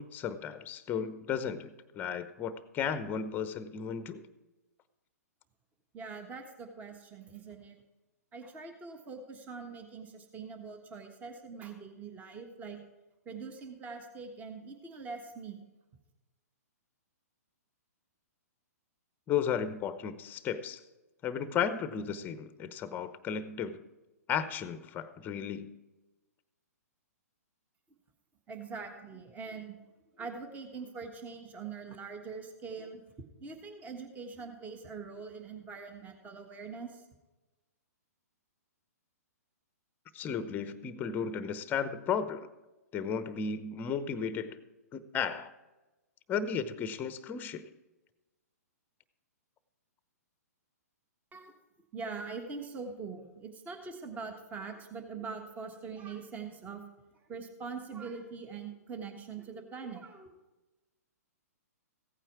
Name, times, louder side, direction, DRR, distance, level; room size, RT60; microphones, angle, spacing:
voice 1, 0.0-4.2 19.3-20.8 21.2-23.8 24.3-25.7 40.1-42.5 42.9-44.6 44.9-45.5 46.3-47.7, left 7 dB, 20° left, 13 dB, 0.8 m, -34 dB
voice 2, 5.9-7.8 8.3-12.8 13.2-15.6 28.5-29.7 30.1-33.0 33.4-37.0 51.3-51.5 51.9-56.8 57.3-60.3, right 5 dB, 20° right, 5 dB, 1.4 m, -43 dB
15.5 x 9.0 x 4.7 m, 1.1 s
figure-of-eight pair, 120°, 9 cm